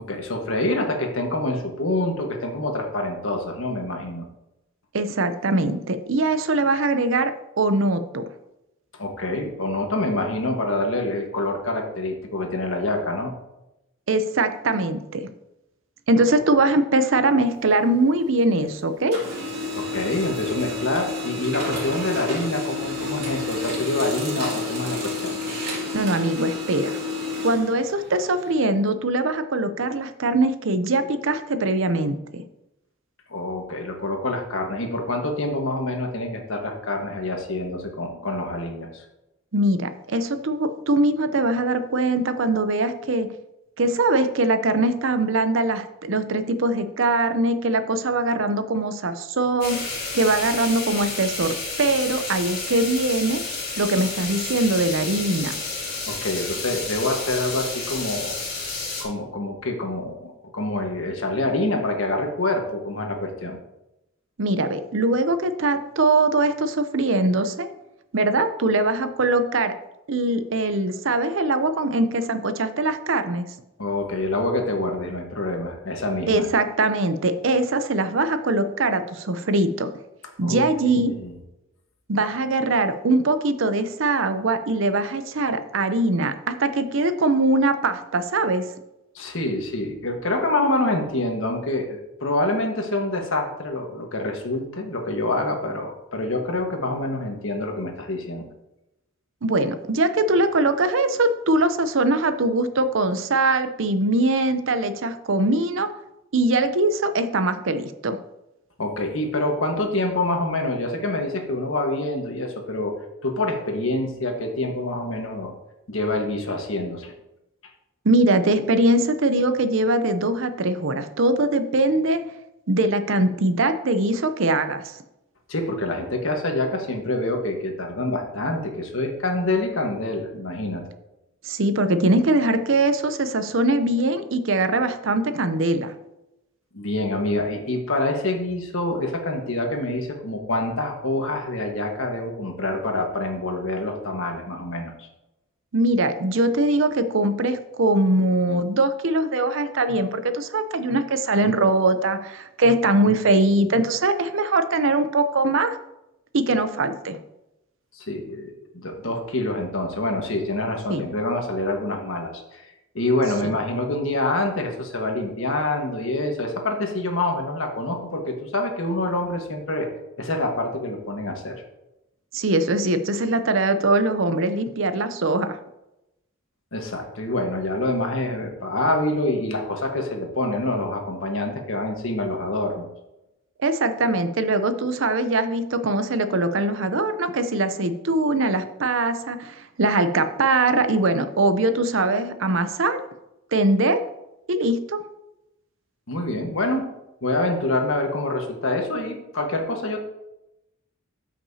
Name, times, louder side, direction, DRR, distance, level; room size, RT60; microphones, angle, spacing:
voice 1, 0.0-4.2 8.9-13.3 16.3-16.4 19.8-25.3 33.3-39.0 56.1-58.3 59.0-63.6 73.8-76.5 80.4-81.3 89.1-98.5 108.8-112.9 113.2-115.5 115.9-117.1 125.5-130.8 136.7-144.9 158.0-162.6 162.9-169.9 170.2-171.6 176.7-182.9 196.1-196.8 197.2-200.0, left 2 dB, 70° left, 3 dB, 1.5 m, -26 dB
voice 2, 4.9-8.3 14.1-15.3 16.1-19.2 25.9-27.0 27.4-32.4 39.5-43.3 43.8-53.4 53.7-55.6 64.4-67.7 68.1-69.8 70.1-73.5 76.3-79.9 80.4-81.2 82.1-88.6 99.4-105.9 106.3-108.2 118.0-122.2 122.7-124.9 131.4-135.9 145.7-155.8 156.3-157.2 160.9-161.0 163.4-163.5 172.3-175.6 183.6-193.0 193.5-194.0 194.5-195.0, right 2 dB, 65° right, 10 dB, 0.6 m, -22 dB
Printer, 17.4-18.7 19.0-28.5, left 3 dB, 50° right, 2.6 m, -30 dB
sound 1, 49.6-59.0, left 3 dB, 45° left, 2.8 m, -31 dB
13.0 x 5.9 x 2.8 m, 0.91 s
head